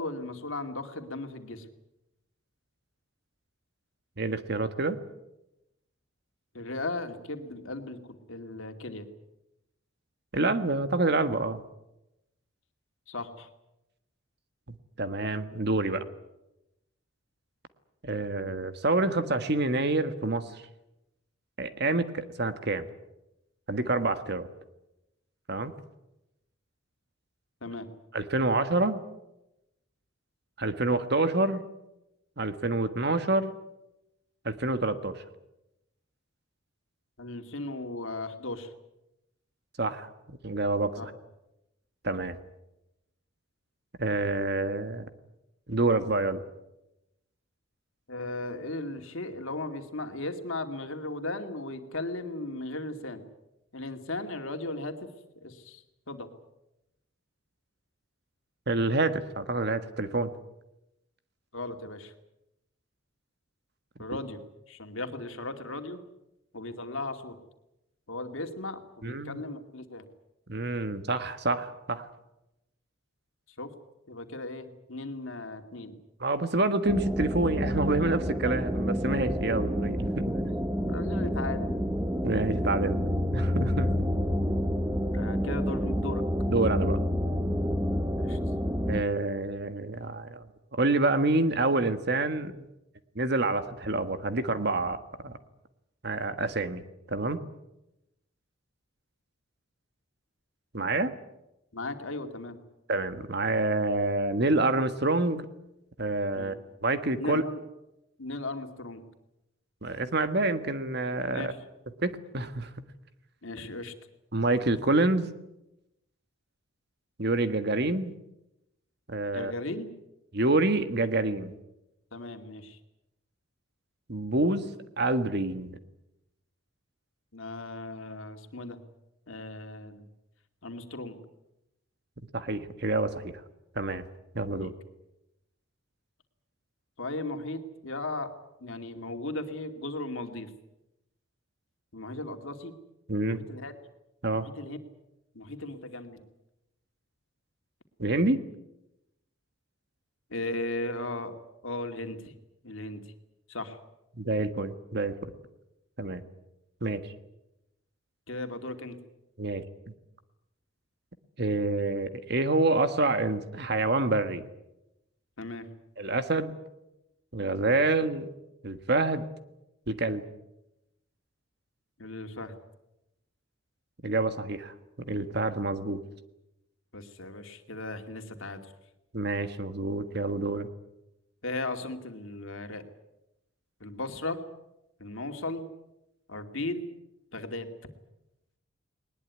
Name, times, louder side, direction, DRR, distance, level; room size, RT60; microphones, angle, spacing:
voice 1, 0.0-1.6 6.5-9.1 13.1-13.5 27.6-27.9 37.2-38.7 41.0-41.1 48.1-53.2 53.7-55.1 55.4-56.3 61.5-62.1 64.0-64.4 64.7-66.0 66.5-67.4 68.1-70.1 73.6-73.7 74.1-76.0 80.3-80.5 80.9-81.8 85.1-86.2 88.2-88.4 101.7-102.6 106.3-106.6 107.2-107.6 108.2-109.0 111.3-111.6 113.4-113.9 119.3-119.9 122.1-122.8 127.3-128.8 129.3-130.1 130.6-131.2 134.5-134.7 137.0-138.3 138.6-140.5 141.9-142.7 143.2-143.7 144.3-144.8 145.3-146.2 150.3-152.3 152.6-153.0 153.5-153.8 158.3-159.0 165.4-165.7 172.0-172.5 176.9-178.7 181.4-182.8 183.8-184.4 185.0-185.7 186.3-186.9 187.3-187.7, left 2 dB, 75° left, 6 dB, 2.5 m, -36 dB
voice 2, 4.2-5.0 10.3-11.6 14.7-16.1 18.0-20.5 21.6-22.9 23.7-24.5 25.5-25.7 28.1-29.0 30.6-31.6 32.4-33.5 34.4-35.2 39.8-41.1 42.0-42.4 44.0-45.1 45.7-46.4 58.7-60.3 69.0-69.4 70.5-72.1 76.2-80.5 82.2-83.9 86.5-87.0 88.9-90.4 90.7-92.7 93.1-95.0 95.2-95.3 96.0-96.8 97.1-97.4 100.7-101.1 102.9-105.4 106.0-106.5 106.8-107.4 109.8-111.5 112.0-112.7 114.3-115.3 117.2-118.1 119.1-119.5 120.3-121.5 124.1-124.7 125.0-125.8 132.3-133.3 133.7-134.0 134.3-134.7 143.1-143.4 144.2-144.5 148.0-148.4 154.2-155.3 156.0-156.2 156.8-157.0 159.4-159.6 161.4-164.4 166.0-166.5 167.3-168.3 168.6-169.2 169.9-170.2 174.0-176.0 179.1-180.7, right 2 dB, 50° right, 11 dB, 1.5 m, -27 dB
sound 1, 76.9-89.0, equal, 10° right, 1.0 m, -28 dB
20.5 x 20.0 x 9.6 m, 0.89 s
head